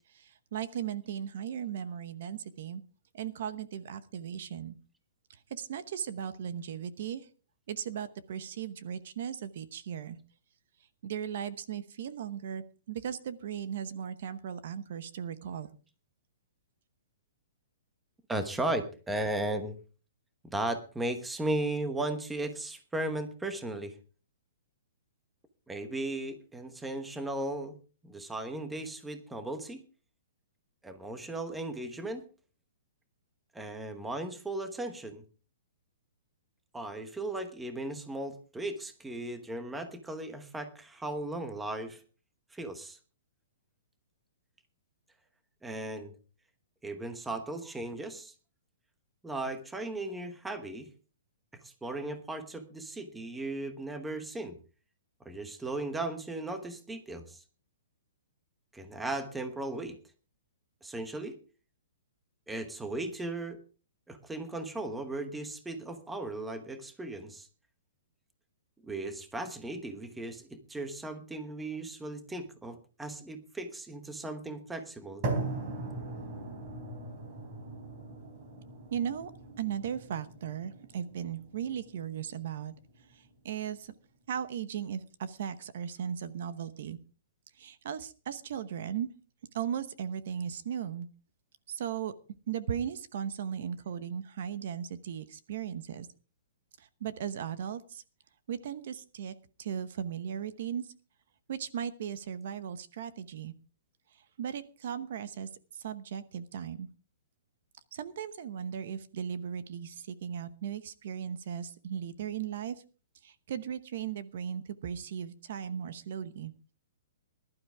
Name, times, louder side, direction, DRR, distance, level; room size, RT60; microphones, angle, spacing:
voice 1, 0.1-2.8 3.1-4.7 5.3-7.3 7.7-10.2 11.0-15.7 78.9-79.3 79.6-82.7 83.1-83.9 84.3-87.0 87.6-89.1 89.5-91.1 91.7-92.1 92.5-96.1 96.8-98.0 98.5-100.9 101.5-103.5 104.4-106.9 107.9-112.8 113.2-116.5, right 8 dB, 45° right, 13 dB, 1.0 m, -37 dB
voice 2, 18.3-19.7 20.5-23.9 25.7-27.8 28.0-29.8 30.8-32.2 33.5-35.2 36.7-42.0 42.5-43.0 45.6-46.1 46.8-48.3 49.2-50.9 51.6-54.6 55.2-57.4 58.7-60.0 60.8-61.4 62.5-63.6 64.1-67.5 68.8-75.2, right 2 dB, 5° right, 8 dB, 1.1 m, -36 dB
sound 1, 75.2-83.3, right 3 dB, 25° right, 3.7 m, -39 dB
20.0 x 12.0 x 3.5 m, 0.35 s
hypercardioid pair, 175°, 0 cm